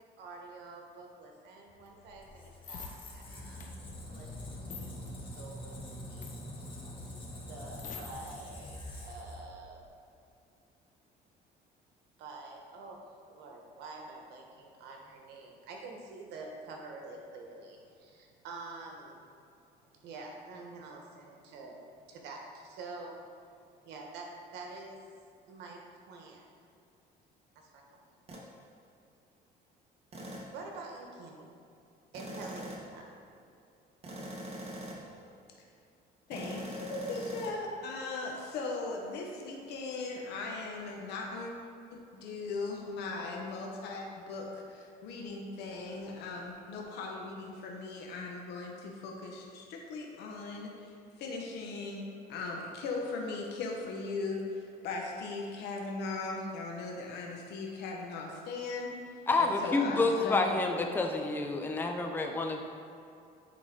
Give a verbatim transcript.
audio book listen. Once I finish that, I'm like go read the by uh by oh Lord, why am I blanking on her name? I can see the cover really clearly. Um, yeah, I'm gonna listen to to that. So yeah, that that is my plan. That's my plan. What about you, Kim? And Helena? Thank you, Letitia. Uh, so this weekend I am not going to do my multi-book reading thing. Um, no poly reading for me. I'm going to focus strictly on finishing um, Kill for Me, Kill for You by Steve Kavanaugh. Y'all know that I'm a Steve Kavanaugh stan. I have a few books by him because of you, and I haven't read one of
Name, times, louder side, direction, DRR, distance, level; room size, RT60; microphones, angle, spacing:
voice 1, 0.2-3.7 4.0-6.3 7.5-9.8 12.2-13.0 13.3-19.3 19.9-23.2 23.8-25.1 25.5-26.5 27.5-28.1 30.5-31.5 32.1-33.0 34.2-34.4, right 3 dB, 85° right, 1 dB, 1.2 m, -47 dB
sound 1, 1.7-8.3 8.7-9.1, left 5 dB, 50° left, 0.9 m, -48 dB
Squeak, 2.1-9.8, left 1 dB, 30° left, 1.5 m, -45 dB
sound 2, 28.3-28.5 30.1-30.6 32.1-33.0 34.0-35.2 36.3-37.5, equal, 35° right, 1.4 m, -42 dB
voice 2, 36.3-41.5 41.9-58.9 59.4-60.6, left 3 dB, 80° left, 0 dB, 1.1 m, -38 dB
voice 3, 59.3-62.6, left 3 dB, 10° left, 3 dB, 0.5 m, -29 dB
9.4 x 3.9 x 3.9 m, 2.5 s
cardioid pair, 110°, 17 cm